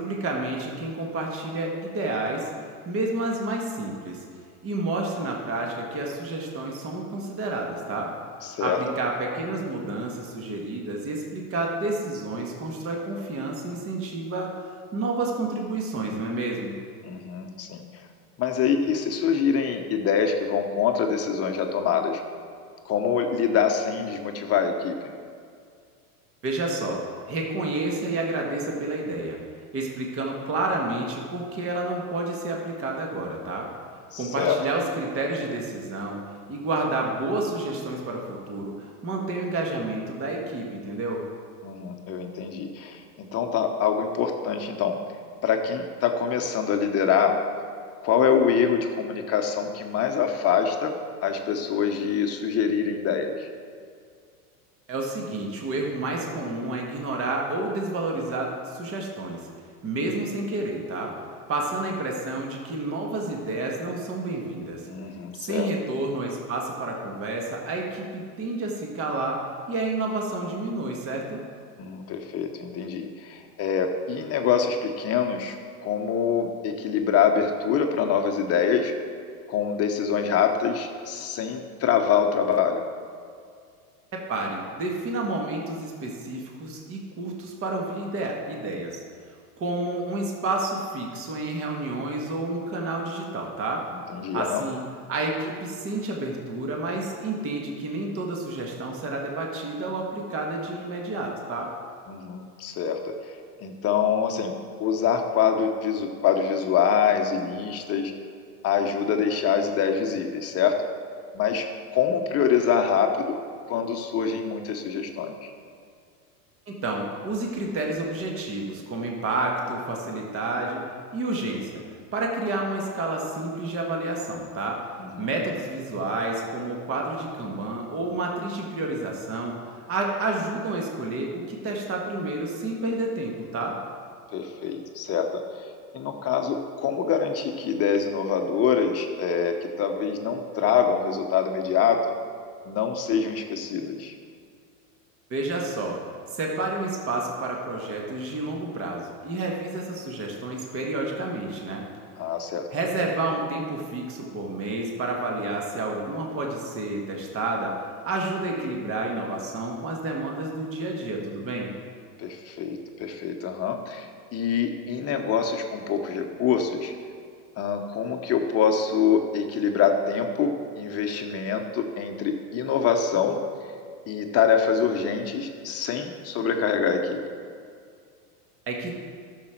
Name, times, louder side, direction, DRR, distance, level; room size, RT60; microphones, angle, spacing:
voice 1, 0.0-2.4 2.8-4.2 4.6-8.1 8.6-14.5 14.9-16.8 26.4-29.4 29.7-33.7 34.2-36.2 36.5-41.2 54.9-59.4 59.8-61.1 61.5-64.9 65.4-69.4 69.7-71.4 84.3-89.0 89.6-93.8 94.3-94.8 95.1-101.7 116.7-120.8 121.1-121.8 122.1-124.8 125.2-129.6 129.9-133.8 145.3-146.0 146.3-151.9 152.7-161.7 178.7-178.9, right 2 dB, 30° right, 0 dB, 1.6 m, -30 dB
voice 2, 8.4-8.8 17.0-17.8 18.4-22.2 22.9-24.9 34.1-34.6 41.6-45.0 45.4-47.4 48.0-53.5 64.9-65.7 71.8-75.6 75.8-78.9 79.5-82.8 94.1-94.6 102.1-103.0 103.6-108.1 108.6-110.7 111.3-111.6 111.9-113.4 113.7-115.5 125.0-125.3 134.3-135.3 135.9-142.0 142.7-144.1 152.2-152.7 162.2-166.9 167.6-173.4 174.1-177.2, left 7 dB, 30° left, 4 dB, 0.9 m, -25 dB
12.0 x 6.9 x 4.5 m, 2.2 s
hypercardioid pair, 115°, 45 cm